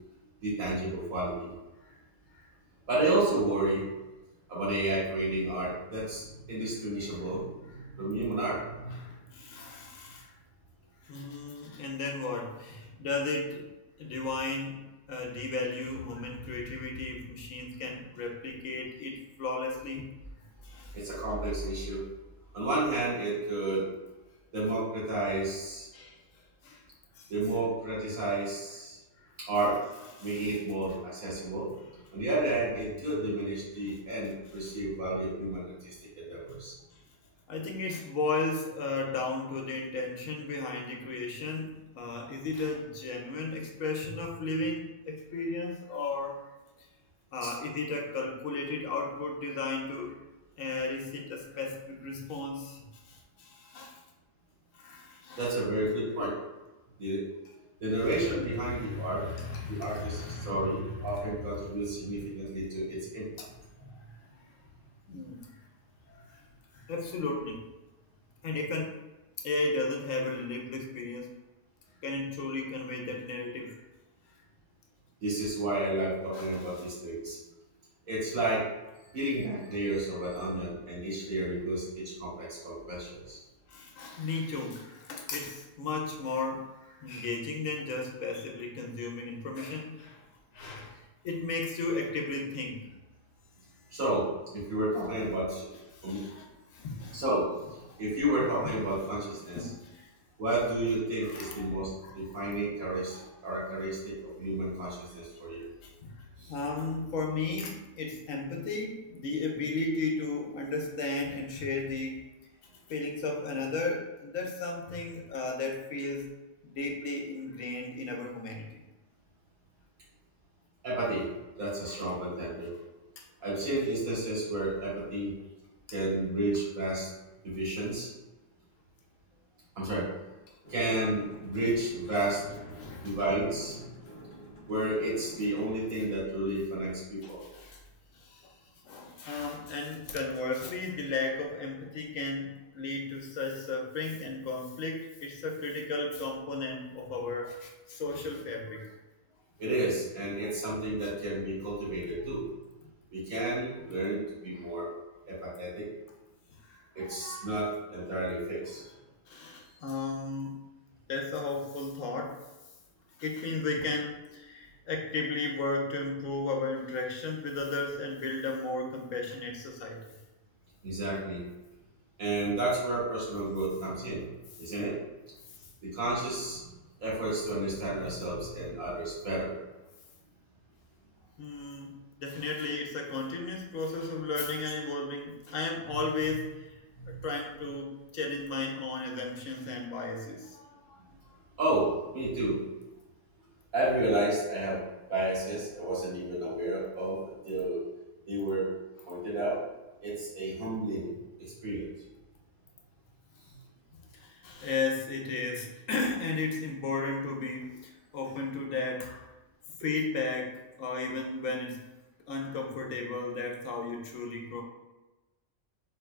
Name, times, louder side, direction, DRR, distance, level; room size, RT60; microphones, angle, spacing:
voice 1, 0.4-1.5 2.9-3.8 4.5-9.0 20.9-22.0 22.5-23.9 24.5-25.9 27.3-29.0 29.5-29.8 30.2-31.7 32.1-36.7 47.4-47.5 55.4-56.4 57.0-57.3 57.8-59.2 59.7-63.3 75.2-77.4 78.1-78.6 79.1-83.4 93.9-94.2 94.5-95.7 96.0-96.2 97.1-97.5 98.0-99.6 100.4-105.6 106.4-106.5 120.8-121.3 121.6-122.7 123.4-125.3 125.9-127.1 127.4-128.1 129.8-130.0 130.7-132.4 133.0-133.9 134.7-137.4 149.6-152.4 153.1-154.9 155.3-155.9 157.0-158.8 170.8-171.4 172.2-175.0 175.8-176.7 177.0-179.5 185.9-186.3 187.0-187.3 191.6-192.6 193.7-194.8 195.1-197.8 198.3-198.7 199.1-199.6 200.0-201.1 201.4-201.9 203.5-203.6, right 1 dB, 75° right, -8 dB, 1.9 m, -31 dB
voice 2, 8.9-10.3 11.0-13.7 14.0-14.8 15.1-20.1 20.6-20.9 25.9-26.2 26.6-26.8 27.2-27.3 29.2-29.3 30.2-30.6 34.7-34.8 37.5-46.4 47.3-50.2 50.6-52.8 53.1-54.0 54.7-55.5 58.1-58.2 58.6-60.8 61.2-61.3 63.4-63.5 63.8-64.2 65.1-65.6 66.1-66.4 66.7-67.6 68.4-69.0 69.4-71.3 72.0-73.8 76.3-76.6 83.7-90.3 90.5-92.8 95.9-96.5 96.7-97.2 97.9-98.0 98.4-98.7 99.6-100.1 101.2-101.7 102.0-102.4 103.1-103.2 105.8-106.1 106.5-112.2 112.9-116.3 116.6-118.8 121.9-122.1 123.2-123.3 130.9-131.2 132.7-133.1 137.2-137.8 138.1-138.6 138.8-148.9 151.0-151.1 156.7-157.6 159.3-160.6 161.1-162.4 163.2-170.0 181.4-186.8 187.1-190.8 204.1-209.3 209.8-211.8 212.3-214.6, left 3 dB, 70° left, 2 dB, 0.9 m, -35 dB
sound 1, 130.6-135.7, equal, 15° left, 0.6 m, -47 dB
4.2 x 2.6 x 2.3 m, 1.1 s
omnidirectional pair, 1.5 m